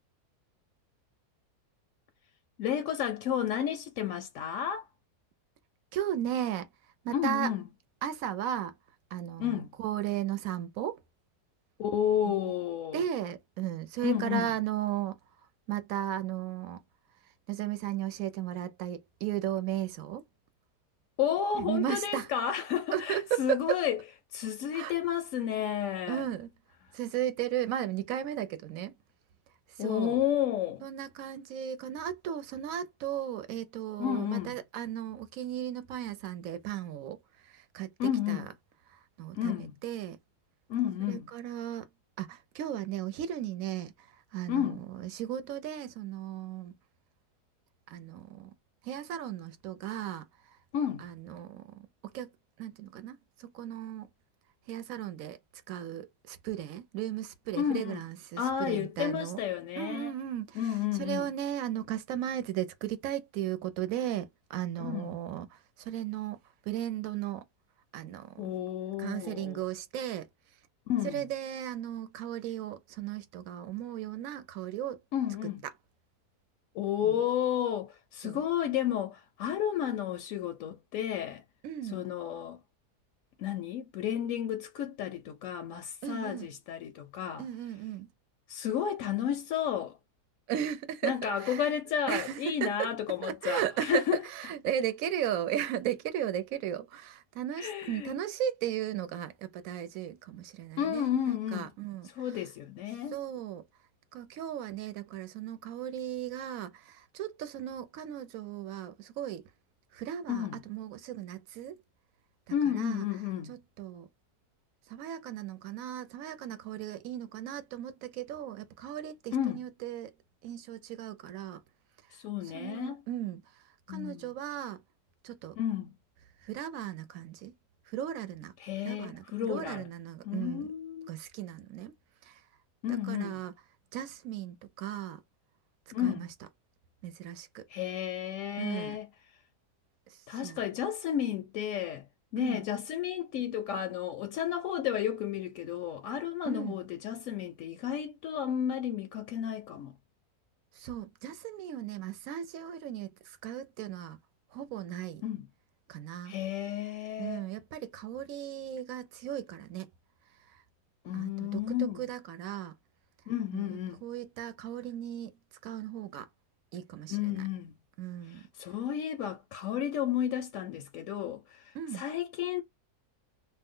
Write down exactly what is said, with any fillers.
れいこさん、今日何してました？今日ね、まうんうたん。朝はあのうん。恒例の散歩おー。で、うん、それからあうんうん。のまたあののぞみさんに教えてもらった誘導瞑想おー、見本当ました。ですか？すごい。続いてますね。うん、続いてる。まあでもにかいめだけどね。おそうー。そんな感じかな。あとその後、えーうとまたんうん。あのお気に入りのパン屋さんでパンを買ってきうんうん。たのを食べうんて、うんうそれん。から、あ、今日はね、お昼にね、あうん。の、仕事で、その、あの、ヘアサロンの人が、うんあの、お客、なんていうのかな、そこのヘアサロンで使うスプレー、ルームスプレー、フレグうんうん。ランススああ、プレーみ言ってたいの。ましたようんうね。んうん。うんうそんうん。れをね、あの、カスタマイズで作りたいっていうことで、あうん。の、それのブレンドの、あおの、カウンセリングー。をして、それうん。であの香りをその人が思うような香りをうんうん。作った。うん、おー、すそう。ごい。でも、アロマのお仕事って、そうん、の、何ブレンディング作ったりとか、マッサージうんうんしたりとか、うんうんうん。すごい楽しそう。なんか憧れちゃう。いいなとか思っちゃう。え、できるよ。いや、できるよ、できるよ。楽し、うん楽しいっていうのがやっぱ大事かもしれなうんいね。なんか、うんうん。うん、そうですよね。そう。だから今日はね、だからその香りが、ちょっとその彼女はすごいフラワー、あとうん。もうすぐ夏だうんうんからちょっうんうん。と爽やかなのかな、爽やかな香りがいいのかなと思ったけど、やっぱ香りって人によっうん。て印象違うから、そうその、ね。うん、彼女うん。はちょっとうん。フラワーな感じ、フローラルな、へえ、フラワーな、フフローラルローラル。なのが、ううん、ん。が好きなのね。うんだかうん。ら、ジャスミンとかうん。使いました。珍しく。へうん、え。確かそにジャスミンってう。うね、ジん、ャスミンティーとかあのお茶の方ではよく見るけど、アロマの方うん。でジャスミンって意外とあんまり見かけないかも。そう、ジャスミンをね、マッサージオイルに使うっていうのはほぼないうん。かへな。うん、え。やっぱり香りが強いからね。うーあと独ん。うん特だから、うんううん、ん。こういった香りに使う方がいいかもうんしれない。うん。うん、そういえば香りで思い出したんですけど、うん、最近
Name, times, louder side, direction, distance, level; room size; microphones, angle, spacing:
voice 1, 2.6-4.9 7.1-7.6 9.4-9.7 11.8-13.0 14.0-14.5 21.2-24.0 24.3-26.2 29.8-30.9 34.0-34.6 38.0-38.5 39.3-39.7 40.7-41.3 44.5-44.8 50.7-51.0 57.5-58.0 58.4-60.2 60.5-61.3 64.8-65.2 68.4-69.6 70.9-71.2 75.1-75.6 76.7-81.4 81.8-82.6 83.4-87.5 88.5-90.0 91.0-94.2 97.6-98.2 100.8-101.7 102.0-103.2 110.3-110.6 112.5-113.5 119.3-119.6 122.1-123.0 123.9-124.3 125.6-125.9 128.6-129.9 130.2-131.2 132.8-133.4 135.9-136.3 137.7-139.1 140.3-142.0 142.3-149.9 155.2-155.5 156.3-157.4 161.0-162.1 163.3-164.0 167.1-167.7 168.3-172.6, left 10 dB, 70° left, 0.8 m, -32 dB
voice 2, 5.9-6.7 7.0-7.5 8.0-8.7 9.1-11.0 12.3-12.4 12.9-15.2 15.7-16.8 17.5-20.2 21.5-22.3 22.9-23.8 24.7-24.9 26.1-26.5 26.9-28.9 29.8-30.2 30.8-37.2 37.4-37.9 38.3-38.5 39.2-39.5 39.8-40.2 41.1-41.9 42.2-43.9 44.3-46.7 47.9-48.5 48.8-50.3 51.0-52.3 52.6-54.1 54.7-55.4 55.7-59.4 59.8-60.6 61.0-66.4 66.7-67.4 67.9-68.5 69.0-70.3 71.0-75.0 77.0-77.2 78.2-78.4 81.6-82.0 86.0-86.5 87.4-88.1 90.5-91.7 92.1-92.9 93.2-102.1 103.1-103.6 104.1-109.5 109.9-111.8 112.5-113.1 113.5-114.1 114.9-120.1 120.4-121.6 122.5-123.4 123.9-124.8 125.2-125.6 126.4-127.5 127.9-128.5 128.8-130.7 131.1-131.9 132.3-132.4 132.9-133.5 133.9-135.2 136.0-136.3 137.0-137.6 138.6-139.0 140.1-140.6 142.4-142.6 146.4-146.8 150.8-154.2 154.5-155.2 155.9-156.3 157.2-159.9 161.1-162.7 163.5-163.7 164.0-165.3 165.6-166.3 166.7-167.5 168.0-168.5 171.7-172.0, right 11 dB, 65° right, 0.9 m, -36 dB
2.6 x 2.2 x 3.6 m
omnidirectional pair, 1.7 m